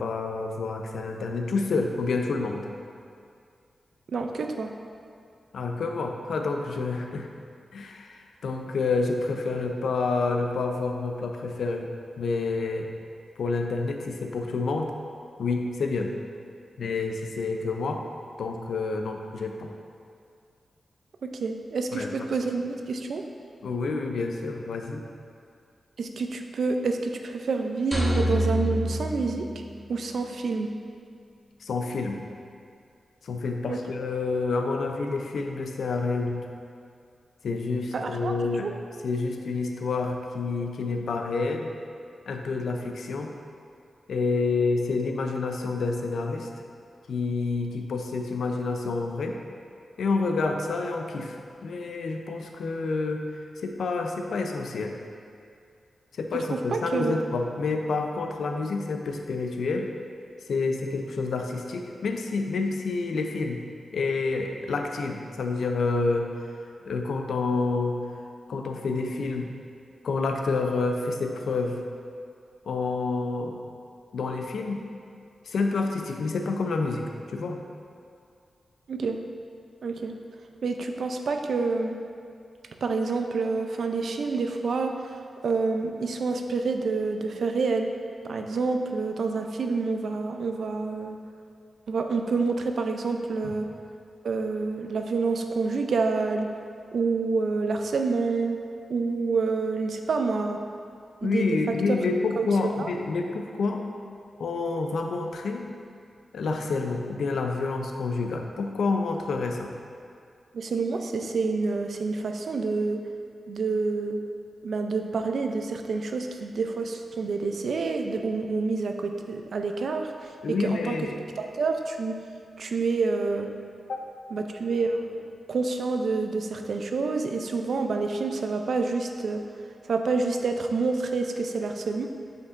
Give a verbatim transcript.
pas avoir accès à Internet tout seul, ou bien tout le monde? Non, que toi. Ah, que moi. Ah, donc je, donc euh, je préfère ne pas, ne pas avoir mon plat préféré. Mais pour l'Internet, si c'est pour tout le monde, oui, c'est bien. Mais si c'est que moi, donc euh, non, j'aime pas. Ok. Est-ce que je peux te Ouais. poser une autre question? Oui, oui, bien sûr, vas-y. Est-ce que tu peux, est-ce que tu préfères vivre dans un monde sans musique ou sans film? Sans film. Sans film, parce que, Ok. euh, à mon avis, les films ne servent à rien du tout. C'est juste, Ah, rien du euh, tout? c'est juste une histoire qui, qui n'est pas réelle, un peu de la fiction, et c'est l'imagination d'un scénariste qui, qui pose cette imagination en vrai, et on regarde ça et on kiffe. Mais je pense que c'est pas, c'est pas essentiel. C'est pas Tu trouves essentiel, pas ça que... nous aide pas. Mais par contre, la musique, c'est un peu spirituel, c'est c'est quelque chose d'artistique, même si, même si les films et l'acting, ça veut dire euh, euh, quand on, quand on fait des films, quand l'acteur euh, fait ses preuves en, dans les films, c'est un peu artistique, mais c'est pas comme la musique, tu vois? Ok, ok. Mais tu penses pas que, par exemple, euh, enfin, les films, des fois, euh, ils sont inspirés de, de faits réels. Par exemple, euh, dans un film, on va, on va, on va, on peut montrer, par exemple, euh, euh, la violence conjugale ou euh, l'harcèlement ou, euh, je ne sais pas moi, des, des Oui, oui, facteurs mais comme pourquoi, mais, cela. mais pourquoi on va montrer l'harcèlement ou bien la violence conjugale? Pourquoi on montrerait ça? Mais selon moi, c'est c'est une, c'est une façon de, de, ben, de parler de certaines choses qui, des fois, sont délaissées de- ou, ou mises à côté, à l'écart, et Oui, qu'en tant que mais spectateur, tu, tu es, euh, bah, tu es euh, conscient de, de certaines choses, et souvent, ben, les films, ça va pas juste, euh, ça va pas juste être montrer ce que c'est l'harcèlement,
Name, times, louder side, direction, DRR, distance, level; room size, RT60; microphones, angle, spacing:
voice 1, 0.0-2.6 5.5-7.3 7.7-11.9 12.2-12.9 13.4-14.9 15.4-16.1 16.8-18.0 18.4-19.7 21.9-22.1 23.6-25.0 31.6-32.2 33.2-36.4 37.4-38.7 39.0-41.7 42.3-43.3 44.1-46.5 47.1-49.4 50.0-51.4 51.6-53.3 53.6-55.0 56.2-59.9 60.5-63.6 63.9-66.3 66.9-68.0 68.5-69.5 70.0-71.8 72.7-73.5 74.1-74.8 75.5-77.6 93.4-93.5 101.2-103.8 104.4-105.6 106.3-109.7 120.4-121.1 123.9-124.0, left 3 dB, 85° left, 3 dB, 0.5 m, -28 dB
voice 2, 4.1-4.7 21.2-23.2 26.0-29.5 29.9-30.7 33.7-33.8 37.9-38.3 38.6-38.7 56.7-57.2 78.9-79.2 79.8-80.1 80.6-82.0 82.8-85.2 85.4-87.9 88.2-91.2 91.9-93.7 94.2-96.5 96.9-98.6 98.9-100.6 101.2-101.8 102.4-102.5 102.8-102.9 110.5-113.0 113.5-114.2 114.6-120.9 121.4-122.1 122.6-123.5 124.3-129.4 129.9-132.1, right 4 dB, 65° right, 5 dB, 0.4 m, -28 dB
sound 1, 27.9-30.2, equal, 10° right, 1.5 m, -27 dB
8.3 x 5.2 x 2.5 m, 2.3 s
wide cardioid pair, 150°, 0 cm